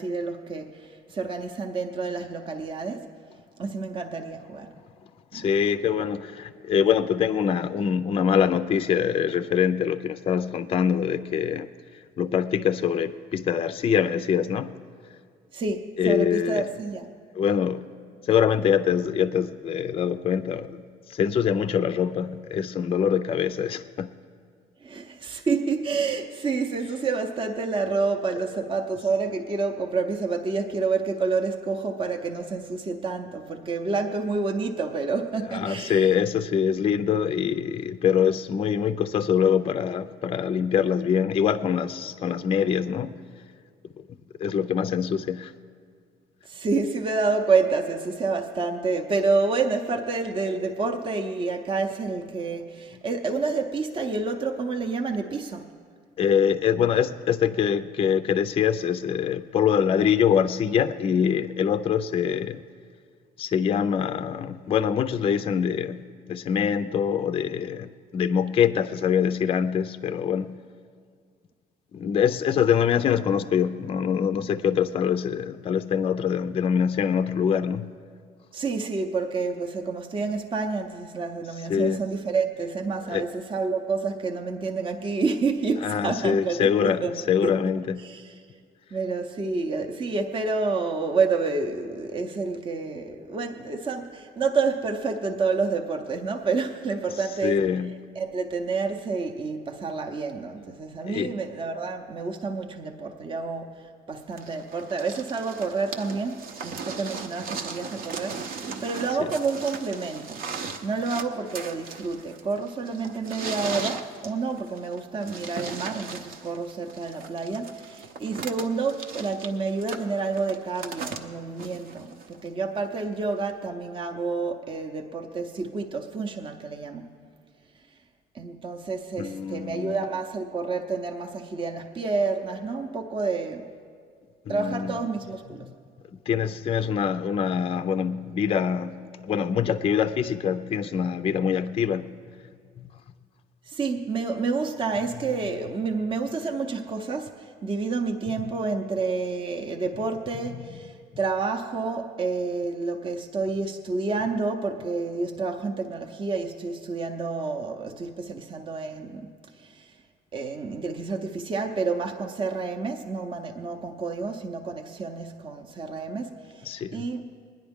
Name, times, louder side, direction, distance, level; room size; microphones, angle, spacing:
voice 1, 0.0-3.1 3.6-4.7 5.3-5.4 15.5-17.1 24.8-36.1 46.4-55.7 78.5-87.7 88.0-88.4 88.9-97.6 98.1-110.4 110.8-127.1 128.3-133.7 134.5-135.7 143.7-159.3 159.6-159.9 160.3-167.3, right 4 dB, 30° right, 0.7 m, -29 dB
voice 2, 5.3-11.7 12.2-14.7 16.0-16.6 17.3-17.9 18.2-20.8 21.1-24.1 35.5-43.1 44.0-44.1 44.4-45.5 56.2-62.6 63.4-66.0 66.3-70.6 71.9-77.9 81.7-82.0 83.1-83.3 85.8-88.0 97.4-97.9 101.1-101.3 129.2-130.0 134.5-135.0 136.1-142.1 142.8-142.9 166.7-167.0, left 8 dB, 35° left, 0.4 m, -24 dB
sound 1, 104.4-122.5 123.5-123.6, right 5 dB, 60° right, 0.8 m, -37 dB
20.0 x 10.5 x 3.6 m
cardioid pair, 110°, 17 cm